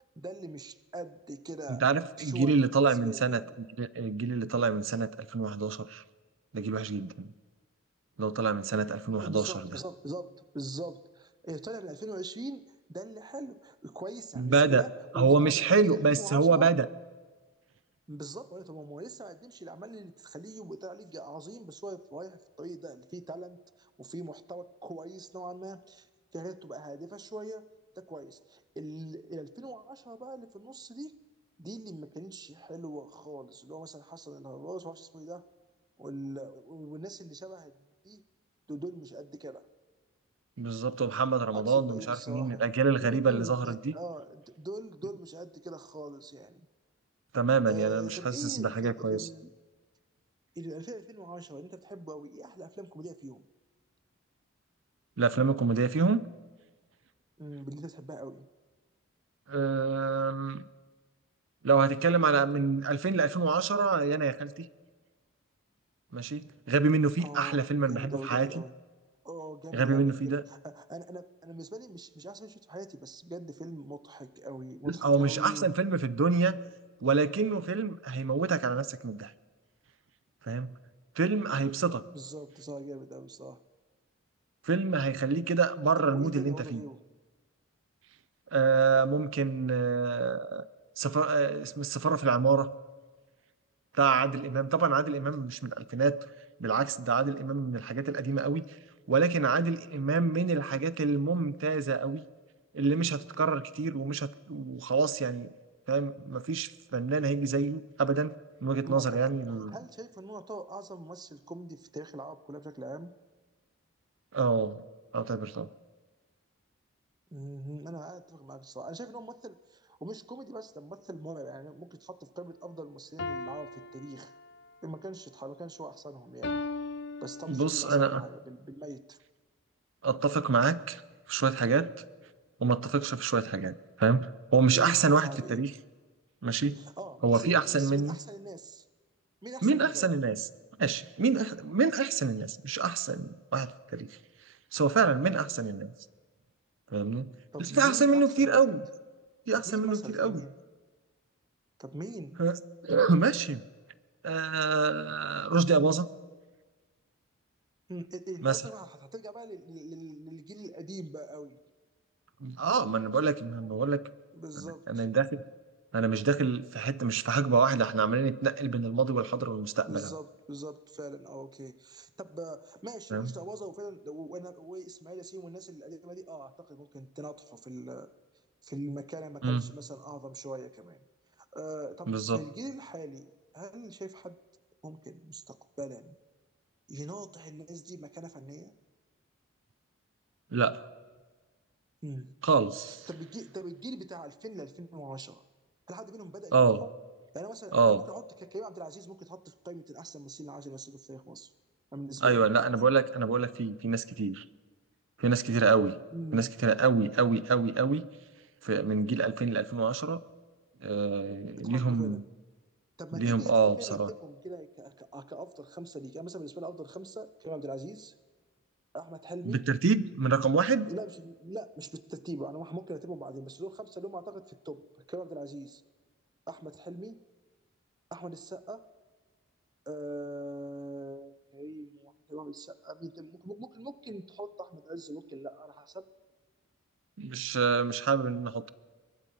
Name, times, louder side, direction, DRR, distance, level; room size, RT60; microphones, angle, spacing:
voice 1, 0.2-1.8 2.2-3.6 9.2-16.7 18.1-26.1 26.3-27.7 28.0-31.2 31.6-35.5 36.0-37.8 38.0-38.2 38.7-39.6 41.5-42.6 43.0-46.7 47.6-49.5 50.6-53.5 57.4-58.5 67.2-68.7 69.2-75.7 82.1-83.6 86.0-87.0 108.8-109.3 109.7-113.2 117.3-124.3 124.8-126.6 127.2-129.2 134.7-135.6 136.7-138.8 139.4-140.1 147.5-148.6 149.7-150.5 151.8-152.4 157.9-161.6 164.3-165.1 169.9-178.1 178.6-181.0 181.4-184.4 184.8-186.2 186.9-188.7 192.0-192.3 192.8-195.4 195.9-196.9 197.3-201.5 201.9-202.5 206.1-206.5 211.6-212.3 213.0-218.1 218.9-219.7 220.9-225.8 226.5-227.2 228.1-228.9 229.9-236.1, right 1 dB, 20° right, 14 dB, 0.6 m, -43 dB
voice 2, 1.7-6.0 6.5-7.3 8.2-9.5 14.4-14.8 15.1-16.9 40.6-43.9 47.3-49.3 55.2-56.3 59.5-60.6 61.6-64.7 66.1-68.6 69.7-70.4 74.9-76.6 77.0-79.3 80.5-80.7 81.2-82.0 84.7-86.8 88.5-90.6 91.0-92.7 94.0-96.2 96.6-98.6 99.1-102.2 102.7-105.5 105.9-108.3 108.6-109.8 114.3-114.8 115.1-115.7 127.5-128.2 130.0-131.0 131.3-131.9 132.6-135.7 136.4-136.8 137.2-138.2 139.6-140.5 140.8-144.1 144.7-145.9 146.9-147.3 147.6-148.9 149.5-150.4 152.4-152.6 152.8-153.6 154.2-156.1 158.4-158.6 162.4-164.0 164.6-165.4 165.9-170.1 173.1-173.3 179.4-179.6 182.1-182.4 190.5-190.8 192.4-193.1 196.5-196.8 197.7-198.0 202.2-204.4 205.2-206.0 206.3-208.1 208.6-210.2 210.8-212.2 213.1-214.1 219.5-220.9 237.2-238.7, right 5 dB, 70° right, 17 dB, 0.6 m, -27 dB
sound 1, 123.2-124.7 126.4-127.9, left 3 dB, 55° left, 0.7 m, -38 dB
23.0 x 20.5 x 5.5 m, 1.4 s
head